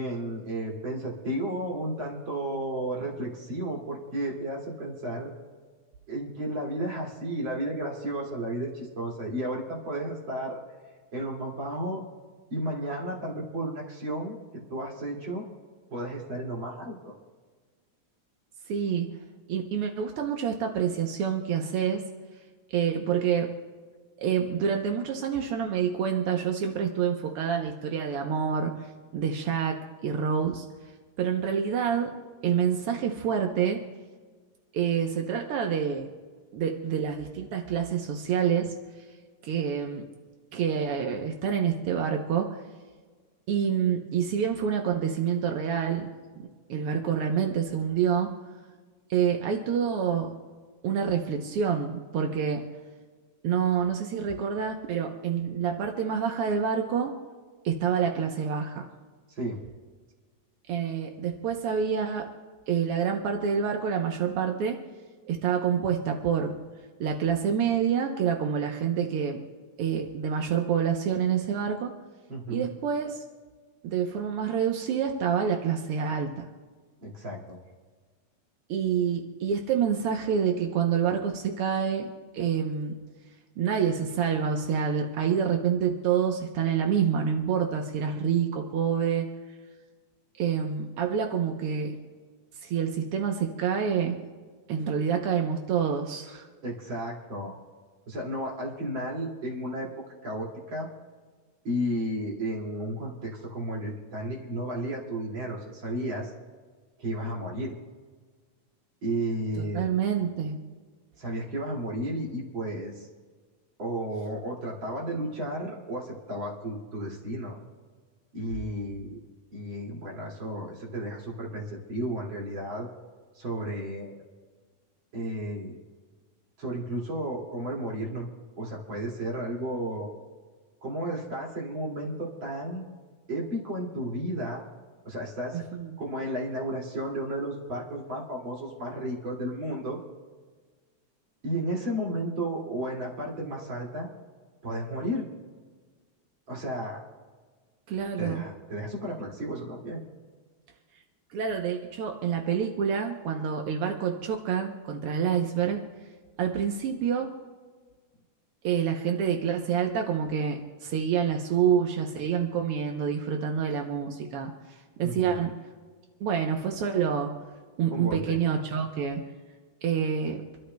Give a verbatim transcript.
eh, pensativo, un tanto reflexivo, porque te hace pensar en que la vida es así, la vida es graciosa, la vida es chistosa, y ahorita puedes estar en lo más bajo y mañana tal vez por una acción que tú has hecho, puedes estar en lo más alto. Sí, y, y me gusta mucho esta apreciación que haces, eh, porque eh, durante muchos años yo no me di cuenta, yo siempre estuve enfocada en la historia de amor, de Jack y Rose, pero en realidad el mensaje fuerte eh, se trata de, de- de las distintas clases sociales que, que eh, están en este barco y, y si bien fue un acontecimiento real, el barco realmente se hundió, eh, hay todo una reflexión, porque no, no sé si recordás, pero en la parte más baja del barco estaba la clase baja. Sí, Eh, después había eh, la gran parte del barco, la mayor parte, estaba compuesta por la clase media, que era como la gente que, eh, de mayor población en ese barco, y ujú, después, de forma más reducida, estaba la clase alta. exacto. Y, y este mensaje de que cuando el barco se cae, em, nadie se salva, o sea, de- ahí de repente todos están en la misma, no importa si eras rico, pobre, em, habla como que si el sistema se cae, en realidad caemos todos. Exacto. O sea, no, al final, en una época caótica y en un contexto como el del Titanic, no valía tu dinero, o sea, sabías que ibas a morir. Y Totalmente. sabías que ibas a morir y, y pues o, o tratabas de luchar o aceptabas tu, tu destino. Y, y bueno, eso, eso te deja súper pensativo en realidad sobre, eh, sobre incluso cómo el morir, no, o sea, puede ser algo, cómo estás en un momento tan épico en tu vida, o sea, estás Ujú. como en la inauguración de uno de los barcos más famosos, más ricos del mundo, y en ese momento o en la parte más alta, puedes morir. O sea, te Claro. deja, te deja súper reflexivo eso también. Claro, de hecho, en la película, cuando el barco choca contra el iceberg, al principio eh, la gente de clase alta como que seguían la suya, seguían comiendo, disfrutando de la música. Ujú. Decían, bueno, fue solo un, Un un golpe. pequeño choque. Eh,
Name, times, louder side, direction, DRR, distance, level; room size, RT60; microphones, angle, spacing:
voice 1, 0.0-5.3 6.1-10.6 11.1-12.0 12.5-15.5 15.9-17.1 59.4-59.6 72.3-72.7 77.0-77.6 96.6-97.5 98.1-99.9 100.2-100.9 101.6-106.3 107.0-107.7 109.0-109.9 111.2-113.1 113.8-117.6 118.3-119.2 119.5-122.9 123.3-124.2 125.1-125.7 126.6-128.3 128.6-130.1 130.8-132.8 133.3-134.6 135.0-135.6 136.0-140.0 141.4-144.1 144.6-145.3 146.5-147.0 148.2-150.0 165.0-165.4 167.9-168.4, right 1 dB, 40° right, -2 dB, 3.0 m, -33 dB
voice 2, 18.7-19.2 19.5-22.0 22.7-23.5 24.2-30.6 31.2-32.1 32.4-33.8 34.7-36.1 36.5-39.0 39.4-40.0 40.5-42.6 43.5-46.1 46.7-48.3 49.1-50.3 50.8-52.6 53.4-57.1 57.6-58.9 60.7-62.3 62.7-64.8 65.3-66.5 67.0-69.4 69.8-71.9 72.5-73.2 73.8-76.5 78.7-82.1 82.3-82.9 83.6-89.3 90.4-92.0 92.6-94.2 94.7-96.5 109.6-110.6 135.7-136.0 147.9-148.4 151.3-155.8 156.4-157.3 158.6-165.6 166.2-167.3 167.8-169.2 169.8-170.4, right 7 dB, 70° right, 3 dB, 1.4 m, -27 dB
27.5 x 13.0 x 2.3 m, 1.5 s
omnidirectional pair, 3.5 m